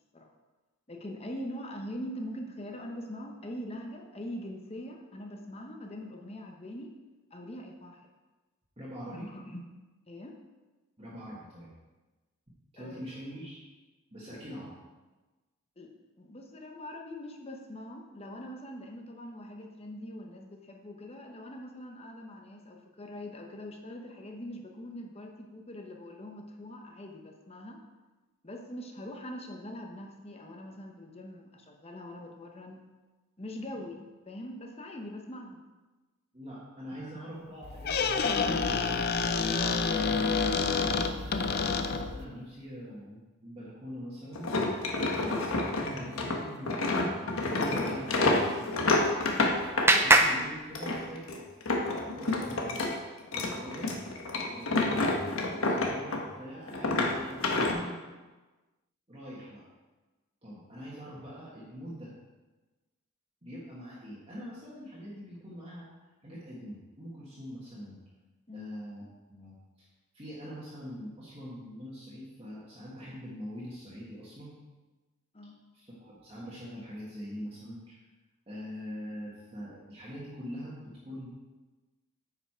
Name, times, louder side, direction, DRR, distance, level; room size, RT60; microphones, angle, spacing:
voice 1, 0.9-6.9 7.3-8.1 9.1-9.6 10.1-10.4 12.8-13.1 15.8-27.8 28.4-32.8 33.4-35.6 36.9-37.6 52.6-52.9 68.5-68.7 75.3-75.6, left 1 dB, 30° left, 2 dB, 0.8 m, -43 dB
voice 2, 8.8-9.3 11.0-11.7 12.7-13.6 14.1-14.7 36.3-44.6 45.0-48.9 49.5-51.2 52.1-53.0 53.3-54.1 54.5-55.1 55.6-58.1 59.1-59.7 60.4-62.1 63.4-65.9 66.2-68.0 68.5-69.9 70.1-74.5 75.7-78.0 78.5-81.3, equal, 25° right, -8 dB, 1.6 m, -43 dB
Squeak, 37.6-42.3, left 4 dB, 45° left, 0.5 m, -28 dB
sound 1, 44.3-50.3 50.7-52.9 53.2-56.4 56.7-57.7, left 2 dB, 75° left, 1.2 m, -29 dB
Clapping, 48.7-51.4, right 2 dB, 10° right, 0.4 m, -26 dB
9.3 x 5.7 x 4.4 m, 1.2 s
head